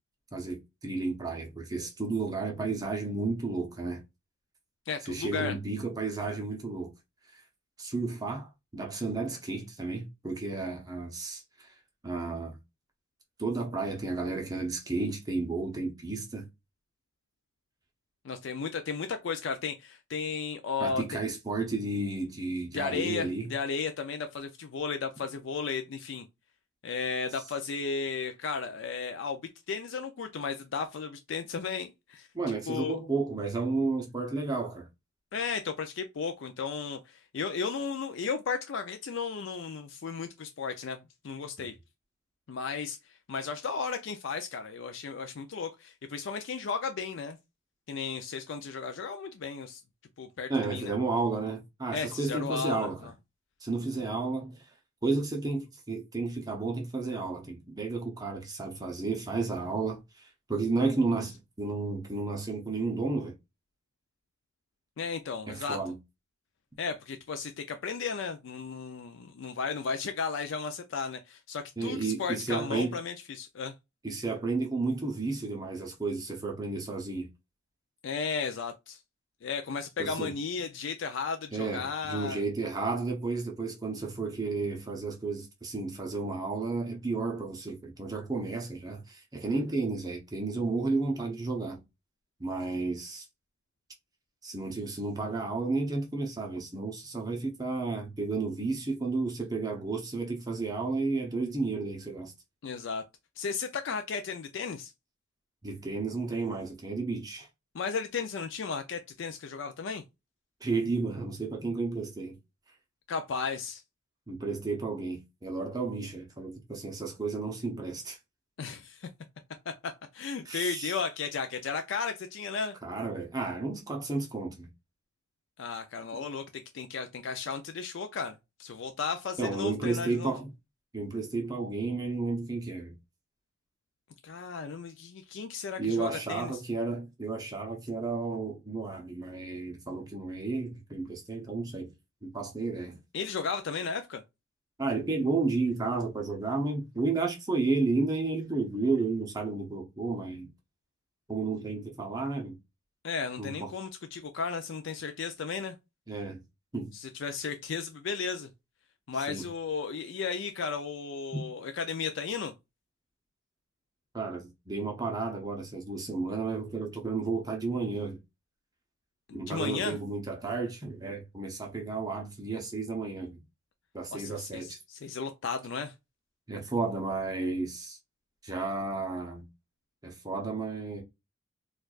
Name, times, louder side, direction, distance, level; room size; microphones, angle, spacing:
voice 1, 0.3-4.0 5.0-6.9 7.3-7.4 7.8-11.7 12.0-12.5 13.4-16.5 20.8-23.5 32.3-34.9 41.6-41.7 50.5-53.1 53.6-54.6 55.0-63.3 65.5-66.0 71.8-73.0 74.0-77.3 80.0-80.4 81.5-91.8 92.4-93.3 94.4-102.3 105.6-107.5 110.6-112.4 114.3-118.2 120.4-121.0 122.8-124.7 129.4-130.5 130.9-132.9 135.8-141.9 142.2-143.0 144.8-150.5 151.3-152.6 153.4-153.7 156.1-156.4 156.7-156.9 159.3-159.5 161.3-161.4 164.1-168.2 169.3-173.4 173.9-174.8 176.5-178.0 178.4-179.5 180.0-181.0, right 3 dB, 20° right, 0.7 m, -32 dB
voice 2, 4.9-5.5 18.2-21.0 22.7-26.2 26.8-29.4 29.7-32.3 32.7-33.0 35.3-41.0 41.2-41.7 42.5-43.0 43.3-47.4 47.9-49.8 50.2-50.9 51.9-53.1 65.0-65.8 66.8-73.7 78.0-79.0 79.4-82.4 102.6-103.0 103.4-104.9 107.7-110.0 113.1-113.8 118.6-119.1 119.7-122.8 125.6-128.3 128.6-130.3 134.2-136.5 143.1-144.2 153.0-155.7 156.9-158.5 159.1-162.5 169.3-170.0 174.1-175.9, left 5 dB, 65° left, 0.4 m, -34 dB
4.4 x 2.3 x 2.3 m
head